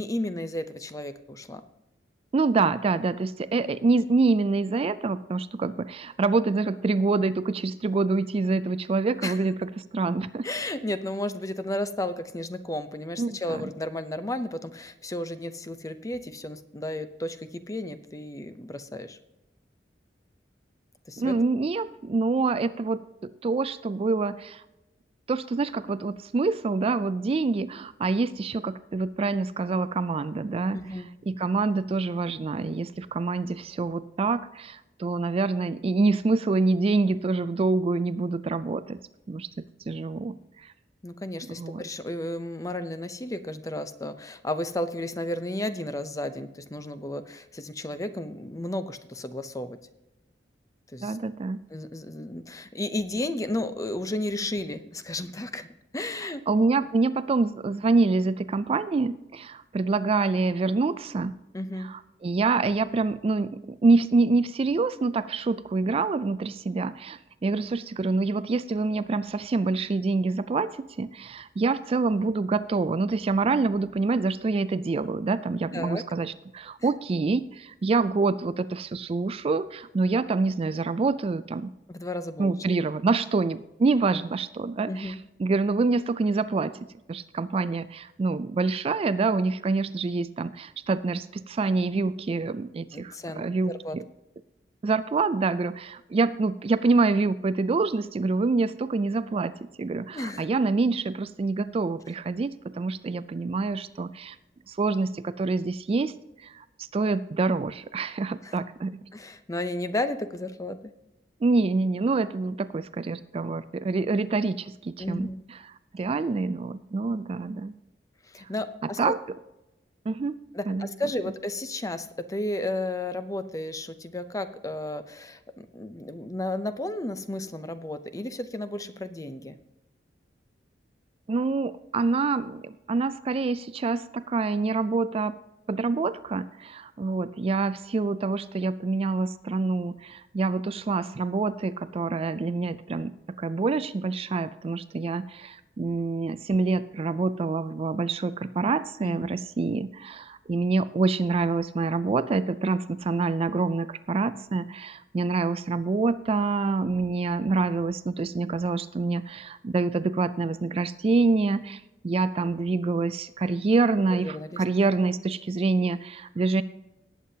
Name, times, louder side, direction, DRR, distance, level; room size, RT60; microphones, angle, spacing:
voice 1, 0.0-1.6 9.2-9.4 10.4-19.2 21.1-21.3 30.7-31.1 41.0-49.8 50.9-51.2 51.7-55.7 55.9-56.4 61.5-61.9 75.7-76.0 81.9-82.5 84.9-85.2 92.9-94.0 100.1-100.5 108.4-108.6 109.1-110.8 115.0-115.4 118.3-119.1 120.5-129.6 149.0-149.3 164.2-164.6, left 1 dB, 20° left, 11 dB, 0.6 m, -33 dB
voice 2, 2.3-10.5 13.2-13.6 21.2-24.6 25.3-39.0 39.3-40.7 41.5-41.8 51.0-51.6 56.5-61.3 61.8-81.7 82.4-86.7 87.1-94.1 94.8-104.4 104.7-106.1 106.4-109.0 111.4-117.7 119.0-119.2 120.1-120.4 120.7-120.9 131.3-135.3 135.7-166.6, right 3 dB, 35° right, 14 dB, 0.3 m, -26 dB
18.5 x 8.3 x 2.8 m, 0.94 s
head